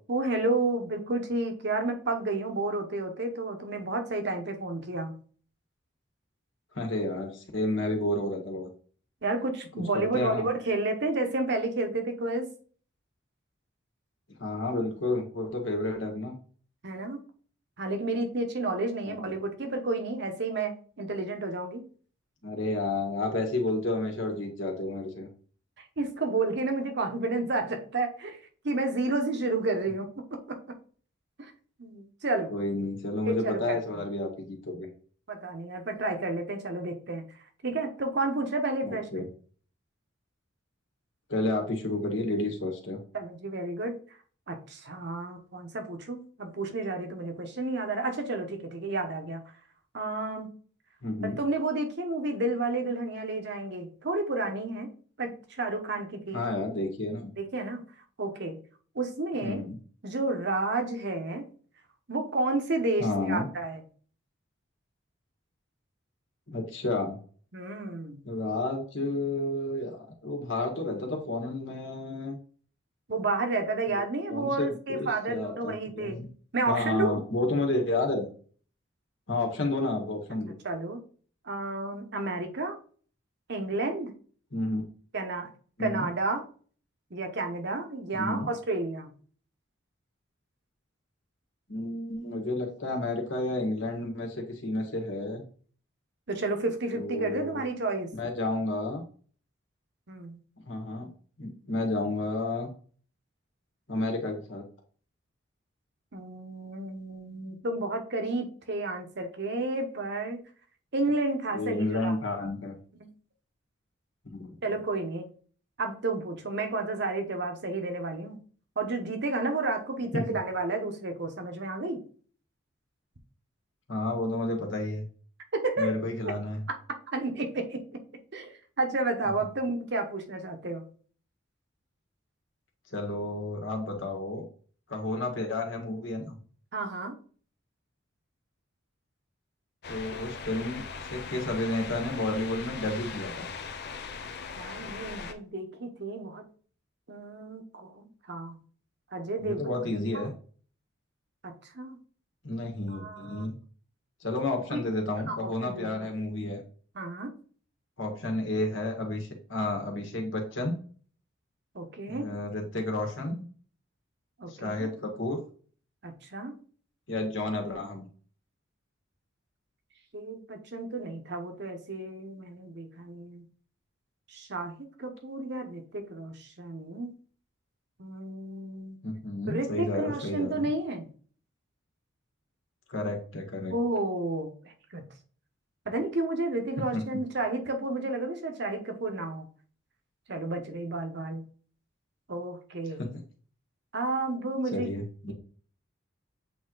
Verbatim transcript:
ओ hello. बिल्कुल ठीक यार, मैं पक गई हूँ बोर होते होते, तो तुमने बहुत सही टाइम पे फोन किया। अरे यार सेम, मैं भी बोर हो रहा था बहुत। यार कुछ कुछ करते बॉलीवुड हैं ना। वॉलीवुड खेल लेते हैं जैसे हम पहले खेलते थे, क्विज। हाँ हाँ बिल्कुल, वो तो फेवरेट है अपना। है ना। हाँ लेकिन मेरी इतनी अच्छी नॉलेज नहीं है हाँ। बॉलीवुड की, पर कोई नहीं, ऐसे ही मैं इंटेलिजेंट हो जाऊंगी। अरे यार आप ऐसे ही बोलते हो हमेशा और जीत जाते हो मेरे से। इसको बोल के ना मुझे कॉन्फिडेंस आ जाता है कि मैं जीरो से शुरू कर रही हूँ। चलो, कोई नहीं, चलो ये मुझे पता चलता है है। इस बार भी आप ही जीतोगे। पता नहीं यार, पर ट्राई कर लेते हैं, चलो देखते हैं। ठीक है, तो कौन पूछ रहा है पहले ओके, प्रश्न? पहले आप ही शुरू करिए, लेडीज फर्स्ट है। चलो जी, वेरी गुड। अच्छा, कौन सा पूछूं? अब पूछने जा रही तो मुझे क्वेश्चन नहीं याद आ रहा। अच्छा चलो, ठीक है ठीक है, याद आ गया। अम, हम्म। तुमने वो देखी मूवी दिल वाले दुल्हनिया ले जाएंगे? थोड़ी पुरानी है, पर शाहरुख खान की थी। हाँ यार देखिए ना। देखी है ना? ओके। उसमें हम्म। जो राज है वो कौन से देश से हाँ। आता है? अच्छा। हम्म। राज, यार वो बाहर तो रहता था फॉरेन में। वो बाहर रहता था, वो याद नहीं है? वो कौन और से उसके देश फादर से दोनों आता वही थे। है? मैं हाँ ऑप्शन हाँ, दूं? वो तो मुझे याद है। हाँ ऑप्शन दो ना, आप ऑप्शन अच्छा दो। चलो। अम, अमेरिका, इंग्लैंड, हम्म। कना हम्म। कनाडा या कनाडा या हम्म। ऑस्ट्रेलिया। हम्म, मुझे लगता है अमेरिका या इंग्लैंड में से किसी में से है। तो चलो फिफ्टी फिफ्टी कर दे तो तुम्हारी चॉइस। मैं जाऊंगा। हम्म। हाँ हाँ, मैं जाऊंगा अमेरिका के साथ। हम्म, तुम बहुत करीब थे आंसर के, पर इंग्लैंड था ये सही इंग्लैंड जवाब। का आंसर। चलो हम्म। कोई नहीं। अब तुम पूछो, मैं कौन सा सारे जवाब सही देने वाली हूँ। और जो जीतेगा ना वो रात को पिज्जा खिलाने वाला है दूसरे को, समझ में आ गई? हाँ वो तो मुझे पता ही है, मेरे को ही खिलाना है। नहीं नहीं। अच्छा बताओ, अब तुम क्या पूछना चाहते हो? चलो आप बताओ, कहो ना प्यार है मूवी है ना, हाँ हाँ। तो उस फिल्म से किस अभिनेता ने बॉलीवुड में डेब्यू किया था? यार मैंने मूवी देखी थी बहुत। हम्म, कौन था? अजय ये तो बहुत देवगन तो इजी था। है। अच्छा। नहीं, हाँ, चलो मैं ऑप्शन कोई। दे देता हूँ। हाँ कहो ना ऑप्शन दीजिए। प्यार है मूवी है। हाँ। ऑप्शन ए है अभिषेक अभिषेक बच्चन, ओके। अ, ऋतिक रोशन, ओके। शाहिद कपूर अच्छा। या जॉन अब्राहम। शेख बच्चन तो नहीं था, वो तो ऐसे मैंने देखा नहीं है। शाहिद कपूर या ऋतिक रोशन? हम्म, हम्म, सही ऋतिक जा रहे हो सही रोशन जा तो रहे हो। नहीं है। करेक्ट है, ओ, करेक्ट। Very good. पता नहीं क्यों मुझे ऋतिक रोशन शाहिद कपूर मुझे लगा था शायद शाहिद कपूर ना हो। चलो बच गई बाल बाल। ओके। अब मुझे चलिए।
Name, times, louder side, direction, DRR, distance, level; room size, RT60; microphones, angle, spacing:
voice 1, 0.1-5.1 9.2-12.5 16.8-17.2 17.8-21.8 25.8-28.4 28.6-30.1 30.5-30.6 31.4-31.5 31.8-32.5 33.2-33.8 35.3-37.4 37.6-39.2 43.1-43.9 44.5-49.4 49.9-50.5 51.2-54.9 55.2-56.4 57.4-57.8 58.2-58.6 58.9-59.6 60.0-61.5 62.1-63.8 67.5-68.2 73.1-76.2 76.5-77.2 80.6-81.0 81.4-82.8 83.5-84.1 85.1-85.5 85.8-86.4 87.1-89.1 96.3-98.1 100.1-100.4 106.1-110.4 110.9-112.2 112.9-113.1 114.6-115.3 115.8-118.4 118.8-122.0 125.5-126.0 127.1-127.8 128.3-128.5 128.8-130.8 136.7-137.2 144.6-146.4 147.1-148.6 149.1-150.2 151.4-152.0 152.9-153.5 154.7-154.8 155.3-156.1 156.9-157.3 161.7-162.3 164.4-164.9 166.0-166.5 170.1-173.4 174.3-174.7 175.0-177.1 178.0-179.0 179.5-181.1 183.7-185.0 185.9-189.4 190.3-191.4 192.3-193.1 193.9-194.9, right 2 dB, 60° right, 5 dB, 1.1 m, -31 dB
voice 2, 6.7-8.7 9.9-10.4 14.4-16.3 19.0-19.1 22.4-25.3 32.5-34.9 38.8-39.2 41.3-43.0 51.0-51.4 56.3-57.3 59.4-59.8 63.0-63.5 66.5-67.2 68.2-72.4 73.9-74.0 74.3-76.3 76.7-78.3 79.3-80.6 84.5-84.8 85.8-86.1 88.2-88.5 91.7-95.5 96.9-97.6 98.2-99.0 100.6-101.1 101.4-102.7 103.9-104.6 111.5-112.8 114.4-114.6 120.1-120.4 123.9-125.0 125.8-126.6 132.9-134.5 134.9-136.4 139.9-143.5 149.4-150.3 152.4-153.6 154.2-156.6 158.0-160.8 162.1-163.4 164.5-165.4 167.1-168.1 179.0-180.7 182.9-183.7 186.8-187.0 193.0-193.1 194.7-195.3, left 2 dB, 70° left, 2 dB, 1.6 m, -31 dB
sound 1, 139.8-145.3, left 5 dB, 55° left, 0.7 m, -40 dB
7.8 x 3.1 x 3.9 m, 0.43 s
head